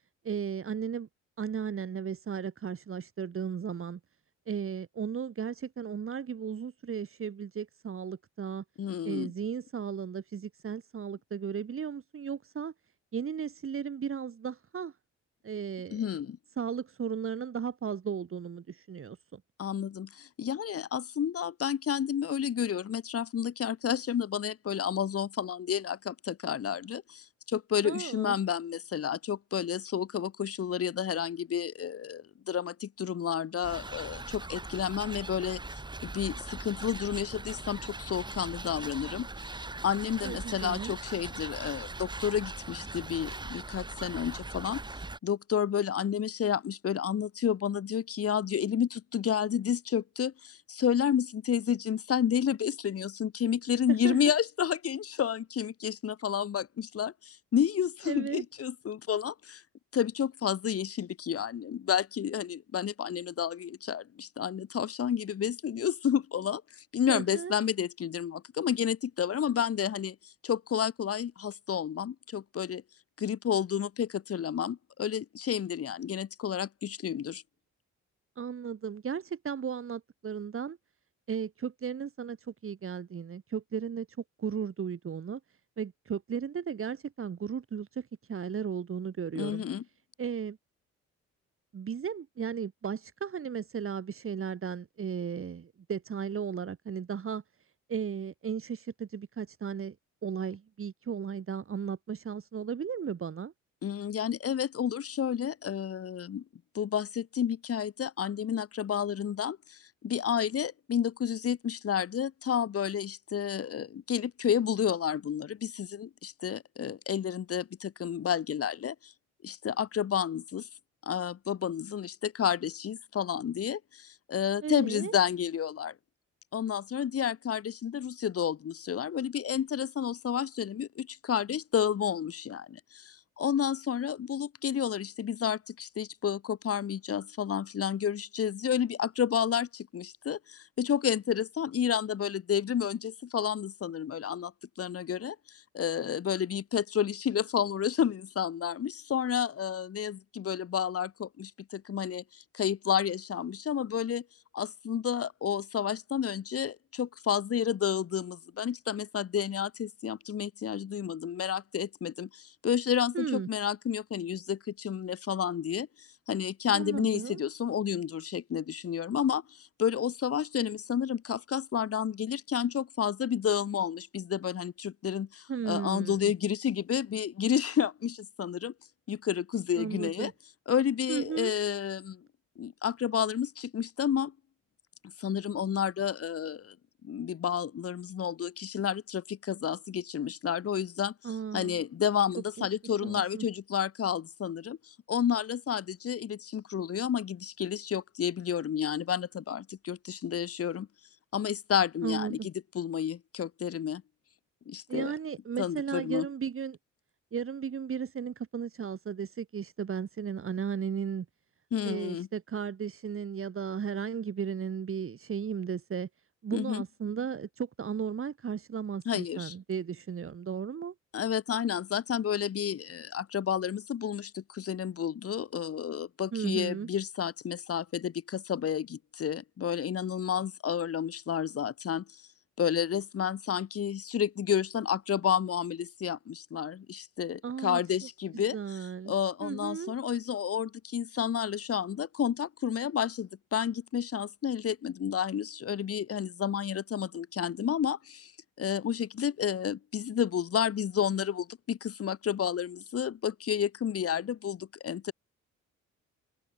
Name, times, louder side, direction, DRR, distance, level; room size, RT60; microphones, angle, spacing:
voice 1, 0.2-1.1 1.4-4.0 4.5-8.6 9.0-12.7 13.1-14.9 15.4-16.1 16.6-19.4 27.8-28.4 40.2-41.0 53.9-54.2 58.0-58.4 67.1-67.5 78.4-80.8 81.3-84.1 84.4-85.4 85.8-89.6 90.2-90.6 91.7-97.4 97.9-100.0 100.2-103.5 124.6-125.1 163.1-163.5 166.7-167.4 175.5-176.3 179.8-180.3 181.1-181.5 191.2-191.8 192.6-192.7 193.0-193.5 202.0-202.5 204.9-206.8 207.3-211.3 211.8-216.1 216.4-220.9 226.3-226.9 237.4-237.8 238.3-239.1 239.4-239.9, right 7 dB, 45° right, 2.6 m, -35 dB
voice 2, 8.8-9.3 15.9-16.4 19.6-39.5 39.8-44.8 45.2-59.6 59.9-66.6 66.9-72.8 73.2-77.4 89.3-89.8 103.8-106.4 106.7-119.1 119.4-120.7 121.0-125.9 126.5-144.5 144.8-154.2 154.5-165.9 166.3-178.7 179.1-180.3 180.7-182.2 182.6-184.3 185.2-186.8 187.0-200.9 201.3-204.0 204.7-205.1 205.6-206.3 211.7-212.3 216.5-216.8 219.0-219.5 221.1-232.2 232.6-238.5 239.0-248.3 248.6-255.1, left 9 dB, 50° left, 1.5 m, -30 dB
sound 1, 33.6-45.2, right 2 dB, 15° right, 2.2 m, -41 dB
open air
cardioid pair, 90°, 30 cm